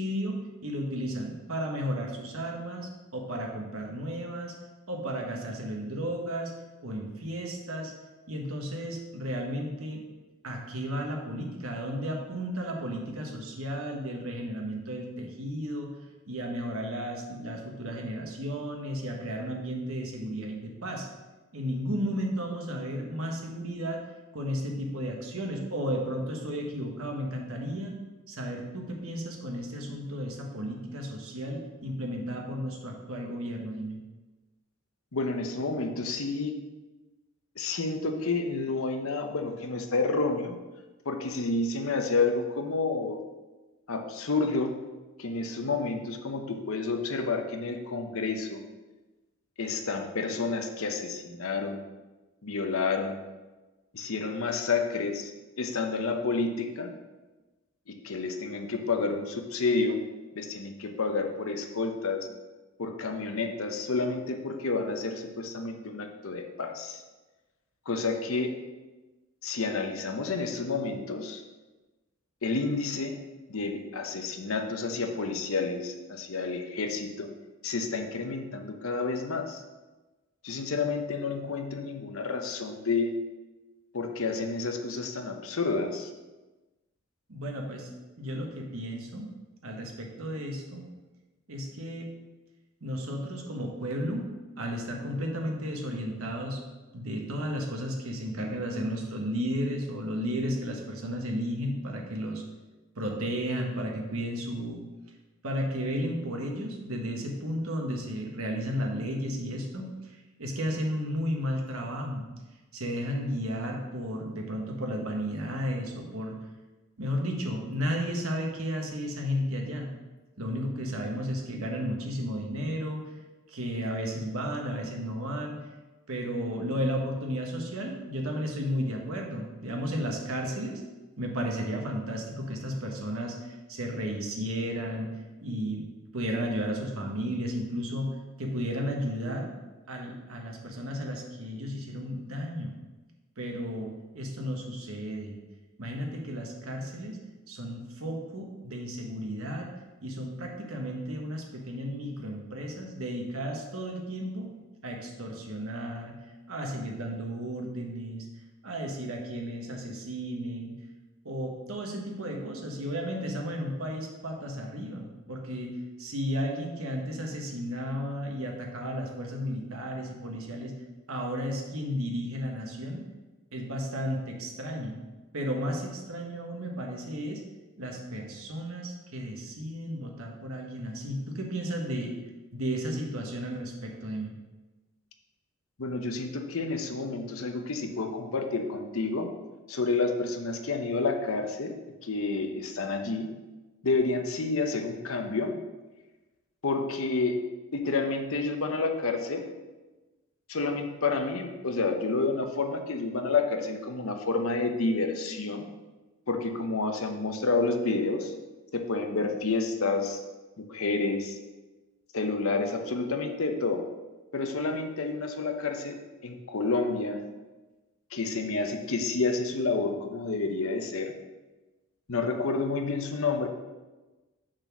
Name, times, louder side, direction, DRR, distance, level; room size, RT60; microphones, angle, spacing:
voice 1, 0.0-4.5 4.9-6.5 6.8-7.9 8.3-10.0 10.4-15.9 16.3-21.1 21.5-24.0 24.3-27.9 28.3-34.0 87.3-87.9 88.2-89.3 89.6-90.9 91.5-92.1 92.8-94.3 94.6-96.6 96.9-102.4 103.0-104.8 105.4-112.3 112.7-116.4 117.0-119.9 120.4-123.0 123.5-125.6 126.1-130.8 131.2-135.1 135.4-135.8 136.1-139.5 139.9-142.7 143.4-145.4 145.8-147.2 147.5-149.7 150.0-154.5 154.8-156.1 156.5-158.3 158.6-160.7 161.2-170.7 171.1-173.0 173.5-175.0 175.3-177.4 177.8-182.2 182.5-184.3, equal, 85° right, 1 dB, 1.3 m, -33 dB
voice 2, 35.1-36.6 37.6-40.6 41.1-43.2 43.9-44.8 45.2-48.6 49.6-51.8 52.4-53.2 53.9-55.3 55.6-56.9 57.9-60.0 60.3-62.3 62.8-67.0 67.9-68.6 69.4-71.4 72.4-73.2 73.5-77.3 77.6-79.6 80.4-83.1 83.9-86.1 185.8-189.3 189.7-191.8 192.0-193.3 193.8-195.5 196.6-197.4 197.7-199.4 200.5-205.7 206.3-208.3 208.7-210.2 210.6-211.4 212.1-213.8 214.3-217.2 218.1-221.1 222.1-223.5, left 3 dB, 80° left, 5 dB, 0.8 m, -29 dB
6.4 x 4.2 x 6.0 m, 1.2 s
head